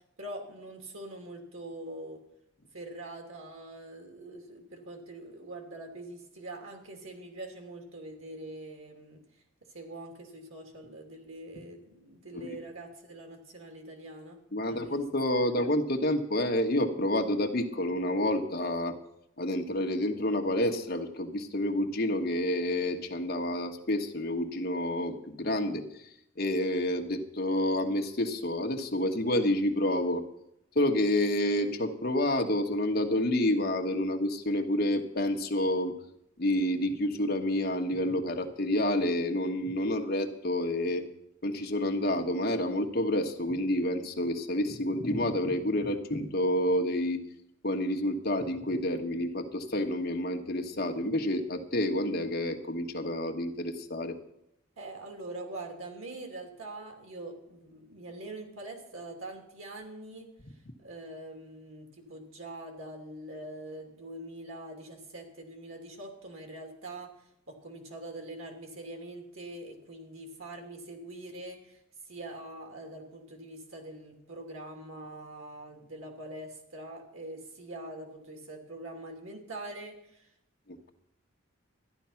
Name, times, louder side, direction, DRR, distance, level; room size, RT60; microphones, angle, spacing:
voice 1, 0.2-2.2 2.7-9.2 9.7-14.4 14.6-15.0 15.5-15.7 54.8-60.3 60.8-67.1 67.5-71.8 72.1-80.2, right 1 dB, 80° right, 4 dB, 2.8 m, -44 dB
voice 2, 14.5-18.9 19.4-25.8 26.4-30.2 30.7-35.9 36.4-41.0 41.4-47.2 47.6-54.1, left 1 dB, 45° left, 5 dB, 1.2 m, -29 dB
13.5 x 11.0 x 5.8 m, 0.78 s
head